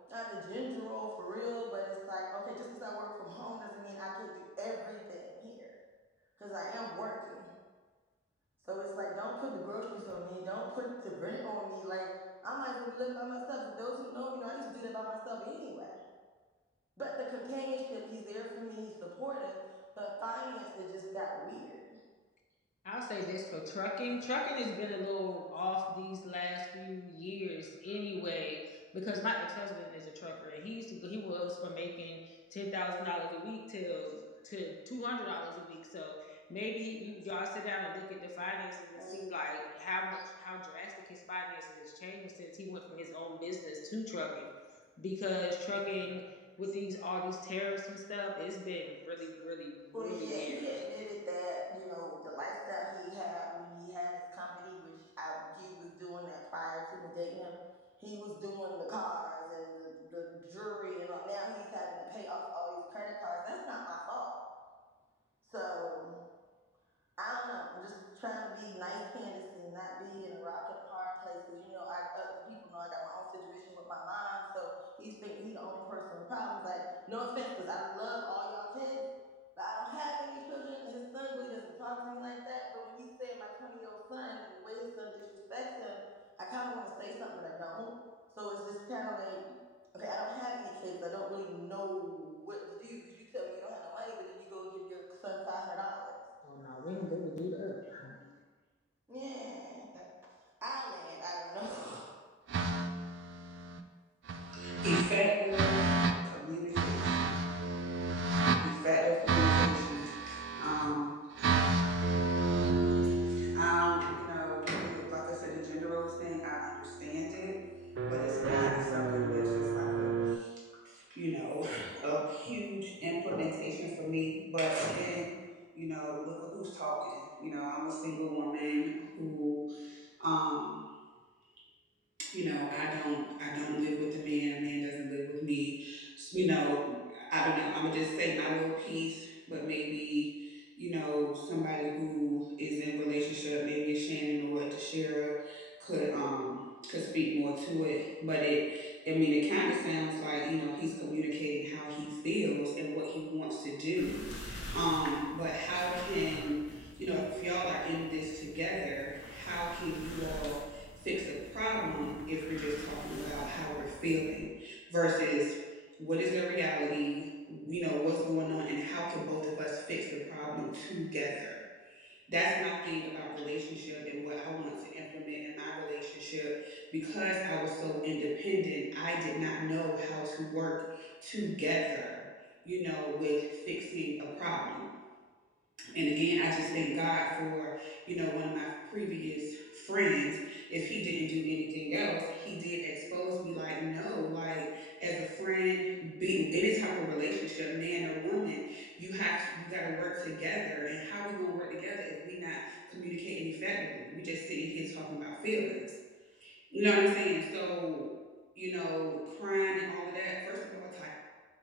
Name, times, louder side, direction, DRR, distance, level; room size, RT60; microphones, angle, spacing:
voice 1, 0.1-5.7 6.4-7.5 8.6-16.0 17.0-22.0 39.0-39.2 49.9-57.5 58.0-64.4 65.5-66.2 67.2-74.7 75.0-79.1 79.6-86.0 86.4-87.9 88.4-89.5 89.9-96.2 99.1-100.3 100.6-102.1, equal, 15° right, -6 dB, 0.8 m, -41 dB
voice 2, 22.8-44.5 45.0-46.2 46.6-50.8 96.4-98.4, left 2 dB, 40° left, 1 dB, 0.4 m, -39 dB
sound 1, 102.5-103.8 104.3-105.1 105.5-106.1 106.8-108.6 109.3-110.9 111.4-115.5 118.0-120.4, right 3 dB, 90° right, 0.3 m, -31 dB
voice 3, 104.5-105.9 106.2-107.4 108.6-111.1 113.0-117.5 118.1-120.5 120.9-125.4 125.7-130.8 132.3-165.5 166.0-171.6 171.9-182.2 182.6-184.9 185.8-205.8 206.4-208.1 208.6-211.1, equal, 45° right, -5 dB, 1.3 m, -35 dB
Chair on carpet, 154.0-164.4, left 1 dB, 85° left, 0.8 m, -47 dB
3.7 x 2.9 x 4.8 m, 1.4 s
head